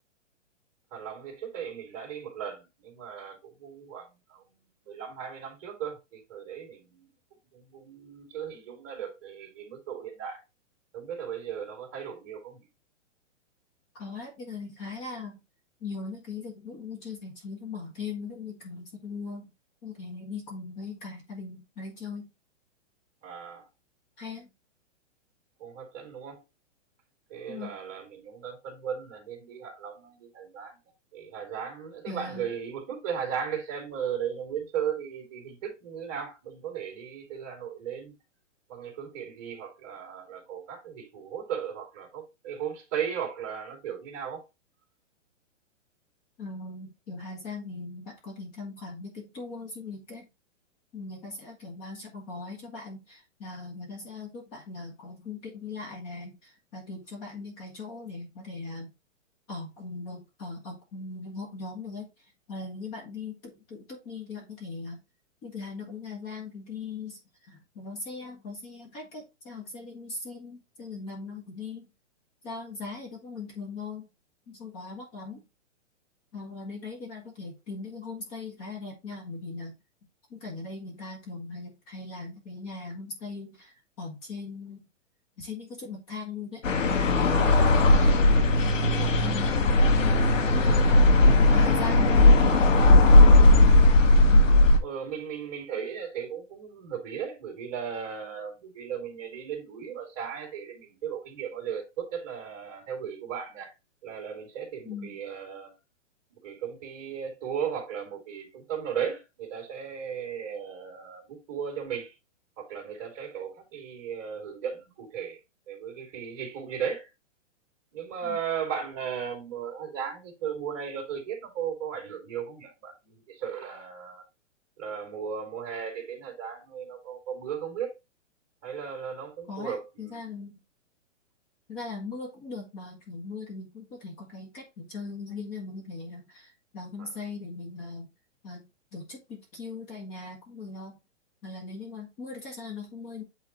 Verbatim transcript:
Thằn Lằn thì trước đây mình đã đi một lần, nhưng mà cũng cũng khoảng mười lăm hai mươi năm trước cơ, thì thời đấy mình cũng cũng cũng chưa hình dung ra được cái cái mức độ hiện đại. Không biết là bây giờ nó có thay đổi nhiều không nhỉ? Có đấy, bây giờ thì khá là nhiều những cái dịch vụ vui chơi giải trí nó mở thêm, ví dụ như kiểu xe đua có thể đi cùng với cả gia đình vào đây chơi, À, hay á. cũng hấp dẫn, đúng không? Thế Ừ. là là mình cũng đang phân vân là nên đi Hạ Long hay đi Hà Giang nhỉ? Thì Hà Giang thế bạn À, gợi một chút về Hà Giang đi xem ở đấy nó nguyên sơ thì thì hình thức như thế nào? Mình có thể đi từ Hà Nội lên bằng cái phương tiện gì, hoặc là là có các cái dịch vụ hỗ trợ, hoặc là có cái homestay, hoặc là nó kiểu như nào không? ờ, kiểu Hà Giang thì bạn có thể tham khảo những cái tour du lịch ấy, người ta sẽ kiểu bao trọn gói cho bạn, là người ta sẽ giúp bạn là có phương tiện đi lại này, và tìm cho bạn những cái chỗ để có thể là ở cùng được, ở ở cùng hội nhóm được ấy. Hoặc là như bạn đi tự tự túc đi thì bạn có thể là đi từ Hà Nội đến Hà Giang thì đi, có xe có xe khách ấy, xe hoặc xe limousine, xe giường nằm đâu thì đi, giao giá thì nó cũng bình thường thôi, không quá mắc lắm. Hoặc là đến đấy thì bạn có thể tìm những cái homestay khá là đẹp nha, bởi vì là khung cảnh ở đây người ta thường hay hay làm những cái nhà homestay ở trên ở trên những cái chỗ bậc thang luôn đấy, khá là ok. Ở Hà Giang thì Ờ, mình mình mình thấy thế cũng cũng hợp lý đấy, bởi vì là bởi vì là mình đi lên núi mà xa như thế thì mình chưa có kinh nghiệm bao giờ. Tốt nhất là theo gợi ý của bạn nhỉ, là là mình sẽ tìm ừ, một cái ờ, một cái công ty tour, hoặc là một cái trung tâm nào đấy, người ta sẽ ờ, book tour cho mình, hoặc là người ta sẽ có các cái ờ, hướng dẫn cụ thể về với cái phí dịch vụ gì đấy. Nhưng mà ừ, bạn ờ, Hà Giang thì thời mùa này là thời tiết nó có có ảnh hưởng nhiều không nhỉ? Bạn chỉ sợ là là mùa mùa hè thì đến Hà Giang thì nó có, có mưa không biết, hay là, là nó cũng phù có đấy, hợp. thực ra thực ra là mưa cũng được, mà kiểu mưa thì mình cũng có thể có cái cách để chơi riêng, nên mình có thể là vào homestay để mình uh, uh, tổ chức bê bê kiu tại nhà cũng được. Hoặc là nếu như mà mưa thì chắc chắn là nó không mưa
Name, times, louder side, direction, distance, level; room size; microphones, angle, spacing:
voice 1, 0.9-7.1 7.5-10.4 10.9-12.7 23.2-23.7 25.6-26.4 27.3-30.8 31.1-38.1 38.7-44.4 91.5-92.5 94.8-103.7 104.0-105.7 106.3-112.1 112.6-115.4 115.7-117.1 117.9-124.2 124.8-127.9 128.6-130.3 137.0-137.1, right 7 dB, 30° right, 2.7 m, -36 dB
voice 2, 14.0-15.4 15.8-19.4 19.8-22.3 24.2-24.5 27.5-27.8 32.1-32.5 46.4-50.3 50.9-58.9 59.5-62.1 62.5-65.0 65.4-67.2 67.5-71.8 72.4-74.1 74.5-75.4 76.3-79.8 80.3-84.8 85.4-86.6 86.9-89.8 91.0-91.2 91.5-92.7 93.0-93.2 104.9-105.2 118.2-118.4 129.5-130.6 131.7-138.1 138.4-138.6 138.9-140.9 141.4-143.2, left 4 dB, 20° left, 1.6 m, -39 dB
sound 1, 86.6-94.8, left 2 dB, 85° left, 1.8 m, -18 dB
8.7 x 4.0 x 3.0 m
hypercardioid pair, 170°, 37 cm